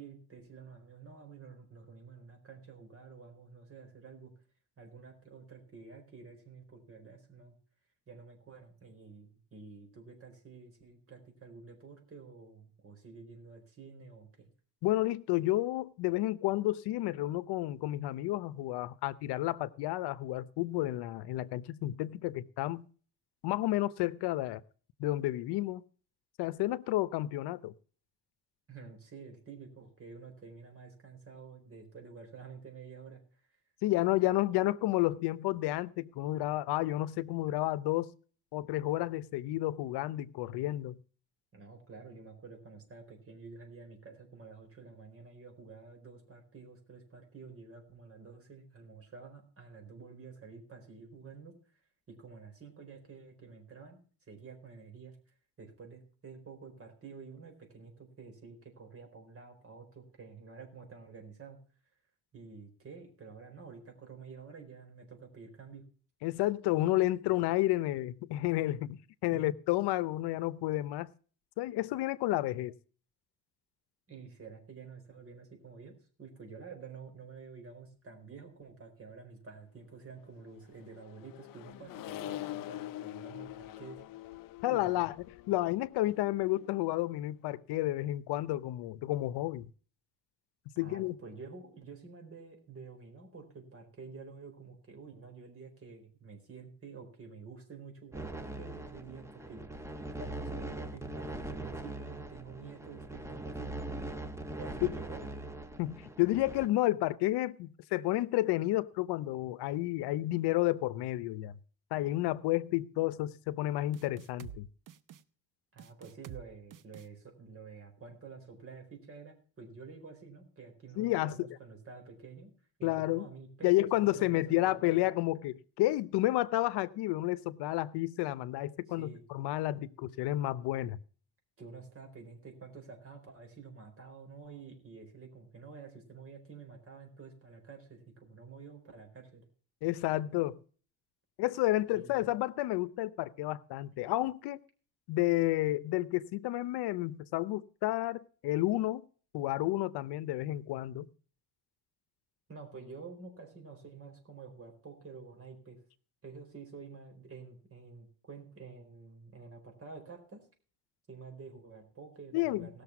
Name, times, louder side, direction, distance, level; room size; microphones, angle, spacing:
voice 1, 0.0-4.3 4.8-7.5 8.1-14.5 28.7-33.5 41.5-51.6 52.1-54.0 54.3-61.6 62.3-65.8 69.3-69.5 74.1-84.0 84.7-85.0 90.8-99.7 100.1-103.7 104.6-105.3 115.7-122.5 122.8-125.0 129.0-129.2 131.6-139.5 141.9-142.3 152.5-155.8 156.2-160.5 161.1-162.8, right 5 dB, 35° right, 4.5 m, -50 dB
voice 2, 14.8-22.9 23.4-24.6 25.0-25.8 26.4-27.7 33.8-38.1 38.5-41.0 66.2-71.1 71.6-72.7 84.6-85.1 85.5-89.7 90.8-91.1 104.8-104.9 105.8-111.5 111.9-114.7 121.0-121.5 122.8-123.3 123.6-131.0 139.8-140.6 141.4-144.6 145.1-149.0 149.3-151.1 162.3-162.7, left 16 dB, 85° left, 0.8 m, -31 dB
Accelerating revving vroom, 80.5-87.2, left 15 dB, 55° left, 0.6 m, -45 dB
sound 1, 98.1-106.7, right 2 dB, 5° right, 1.1 m, -41 dB
sound 2, 113.9-114.6 114.9-115.2 115.8-116.4 116.7-117.1, right 10 dB, 55° right, 0.9 m, -48 dB
18.0 x 6.8 x 5.9 m
cardioid pair, 125°, 39 cm